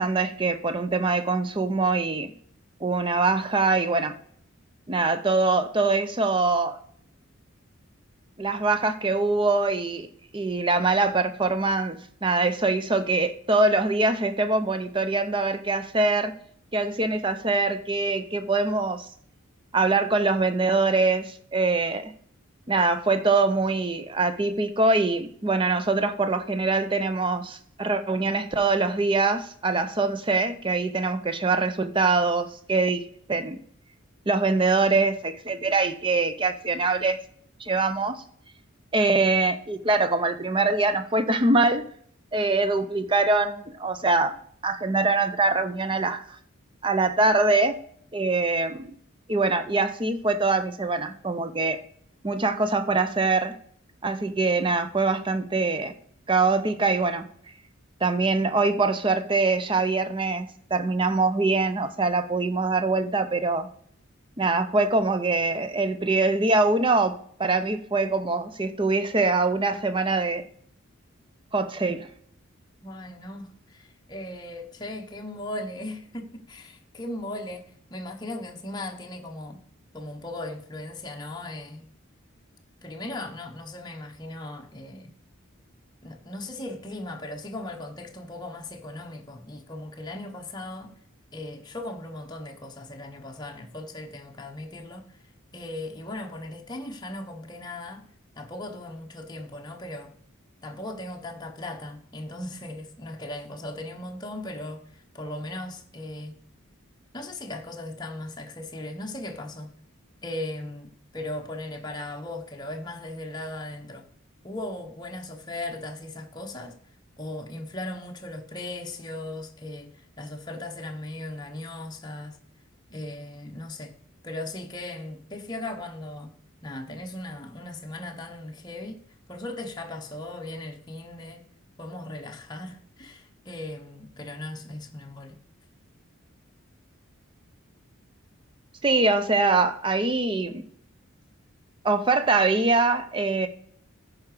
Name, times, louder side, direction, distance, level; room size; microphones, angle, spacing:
voice 1, 0.0-2.3 2.8-4.1 4.9-6.8 8.4-10.1 10.3-16.4 16.7-19.1 19.7-22.1 22.7-33.0 33.3-33.6 34.3-37.2 37.6-38.2 38.9-41.9 42.3-46.4 46.8-47.8 48.1-48.9 49.3-51.8 52.2-53.5 54.0-55.9 56.3-57.3 58.0-63.7 64.4-70.5 71.5-72.1 138.8-140.6 141.8-143.5, right 3 dB, 25° right, 0.6 m, -23 dB
voice 2, 72.8-79.6 79.9-81.9 82.8-85.1 86.0-90.9 91.3-95.2 95.5-98.0 98.3-100.1 100.6-106.4 107.1-109.7 110.2-114.1 114.4-116.8 117.2-122.4 122.9-123.9 124.2-126.3 126.6-129.0 129.3-131.4 131.8-135.4, left 1 dB, 20° left, 0.9 m, -38 dB
14.0 x 4.9 x 4.8 m
head